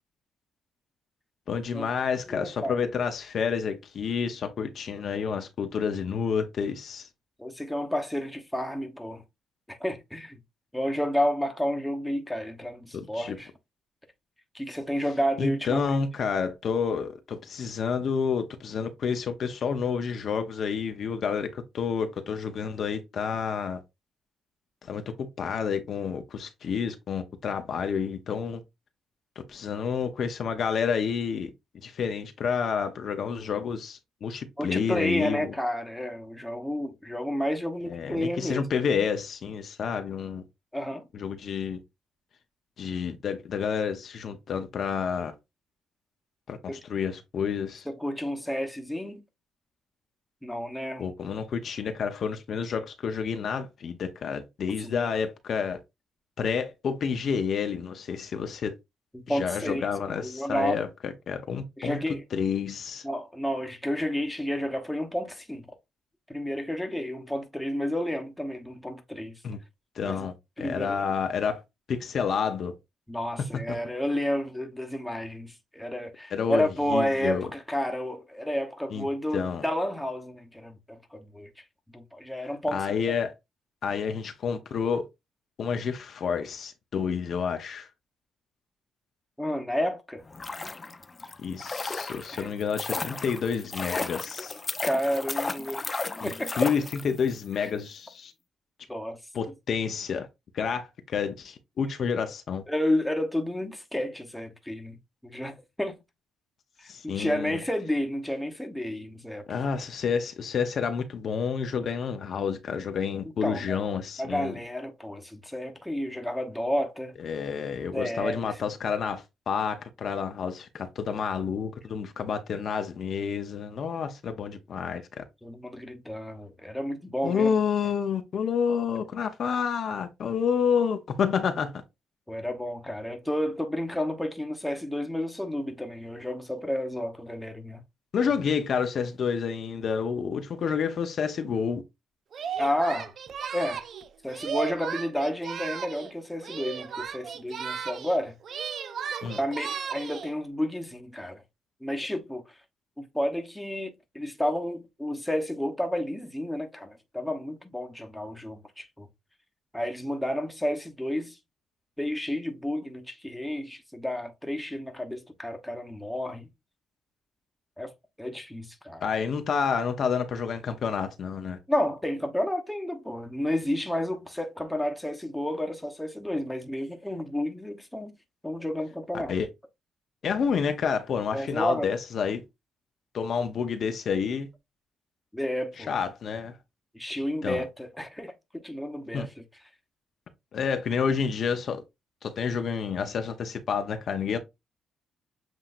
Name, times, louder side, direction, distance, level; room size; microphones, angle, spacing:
voice 1, 1.5-7.1 12.9-13.4 15.4-23.8 24.8-25.0 25.4-28.6 29.5-31.5 31.8-35.5 37.9-40.4 41.1-41.8 42.8-45.3 46.5-46.6 46.9-47.9 51.0-55.8 56.4-58.7 59.3-62.0 62.3-63.0 69.4-69.6 70.0-71.6 71.9-72.7 73.4-73.5 76.3-77.5 78.9-79.1 79.3-79.6 82.7-83.3 83.8-85.0 85.6-87.9 91.4-94.5 96.2-96.3 96.6-98.3 99.3-100.3 100.5-102.6 106.9-107.6 109.5-114.5 117.2-125.2 127.2-131.7 138.1-141.8 149.2-149.4 169.0-171.6 179.3-179.5 180.2-182.4 183.1-184.5 185.8-186.6 187.4-187.6 189.1-189.3 190.5-191.8 192.2-194.4, left 6 dB, 60° left, 0.7 m, -29 dB
voice 2, 2.3-2.8 7.4-9.2 9.7-10.4 10.7-13.5 14.5-16.0 34.6-38.7 40.7-41.0 46.7-46.8 47.9-49.2 50.4-51.1 54.8-55.1 59.1-60.7 61.8-62.2 63.0-65.7 66.3-69.3 70.0-70.3 70.6-71.0 73.1-81.5 81.9-82.9 89.4-90.2 92.3-92.5 94.8-95.8 96.2-96.6 97.6-97.7 98.9-99.2 102.7-105.0 105.2-106.0 106.8-109.4 113.4-113.8 114.2-117.2 117.9-118.5 125.4-127.5 132.3-137.8 142.6-143.1 143.5-143.8 144.2-148.3 149.3-151.4 151.8-152.4 153.0-159.1 159.7-161.4 162.0-166.5 167.8-167.9 168.2-169.0 171.7-178.1 178.4-179.3 181.3-181.9 185.3-185.9 186.9-189.4, left 1 dB, 5° left, 1.0 m, -31 dB
sound 1, 90.2-97.4 97.6-97.7, left 3 dB, 25° left, 0.5 m, -34 dB
Singing, 142.3-146.1 146.4-148.2 148.4-150.3, right 7 dB, 60° right, 0.5 m, -35 dB
7.6 x 2.7 x 2.5 m
cardioid pair, 90°, 0 cm